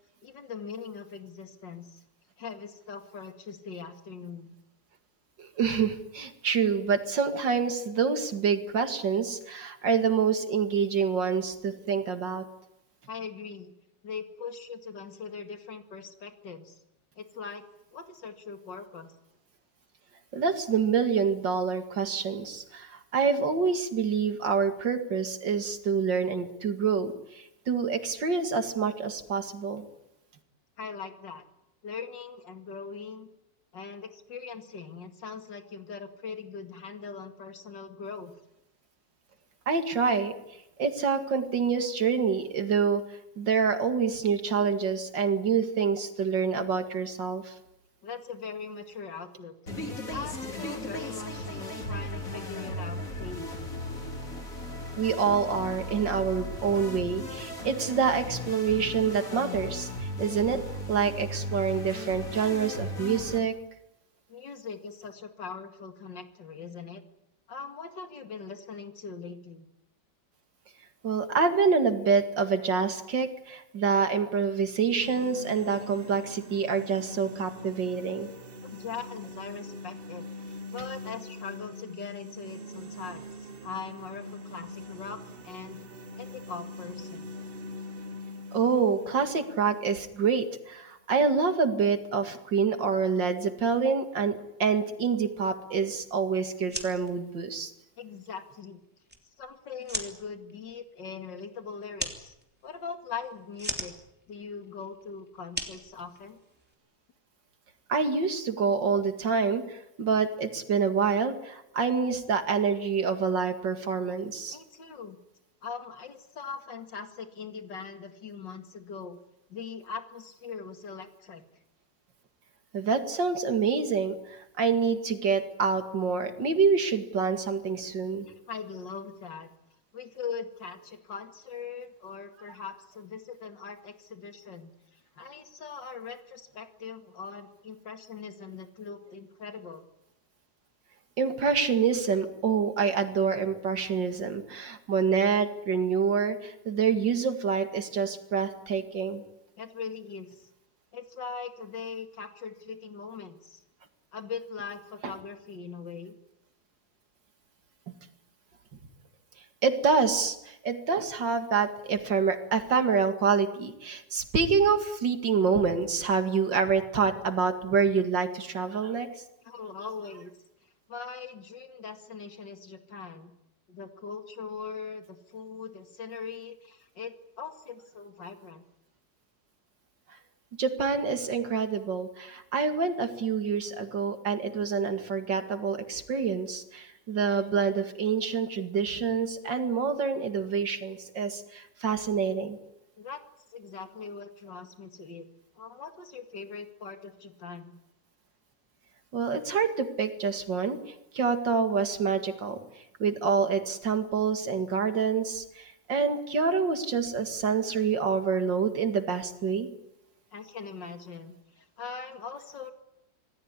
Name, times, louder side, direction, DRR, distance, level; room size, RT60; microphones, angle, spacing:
voice 1, 0.2-2.0 2.4-4.6 13.1-13.7 14.0-16.8 17.2-17.7 17.9-19.1 30.8-31.4 31.8-33.3 33.7-38.3 48.0-49.5 50.1-53.4 64.3-67.0 67.5-69.7 78.6-85.8 86.2-87.2 98.0-98.8 99.4-102.3 102.6-103.9 104.3-106.4 114.5-115.2 115.6-119.2 119.5-121.4 128.3-129.5 129.9-134.7 135.2-139.9 149.6-150.5 150.9-153.6 154.1-156.2 169.4-170.3 170.9-173.3 173.7-178.6 193.0-193.2 193.5-195.3 195.6-197.8 210.3-212.7, left 5 dB, 85° left, 7 dB, 2.8 m, -41 dB
voice 2, 5.4-12.4 20.3-29.9 39.7-40.3 40.8-43.0 43.4-47.5 55.0-60.6 60.9-63.6 71.0-78.3 88.5-97.7 107.9-114.6 122.7-128.3 141.2-149.2 159.6-169.1 180.6-192.6 199.1-202.6 203.0-209.7, right 5 dB, 85° right, 7 dB, 2.8 m, -27 dB
sound 1, 49.7-63.4, left 1 dB, 50° left, 3.7 m, -37 dB
sound 2, 74.6-90.7, left 1 dB, 35° right, 1.3 m, -43 dB
sound 3, 96.5-106.7, equal, 5° right, 3.2 m, -41 dB
26.5 x 18.5 x 9.8 m, 0.84 s
omnidirectional pair, 1.9 m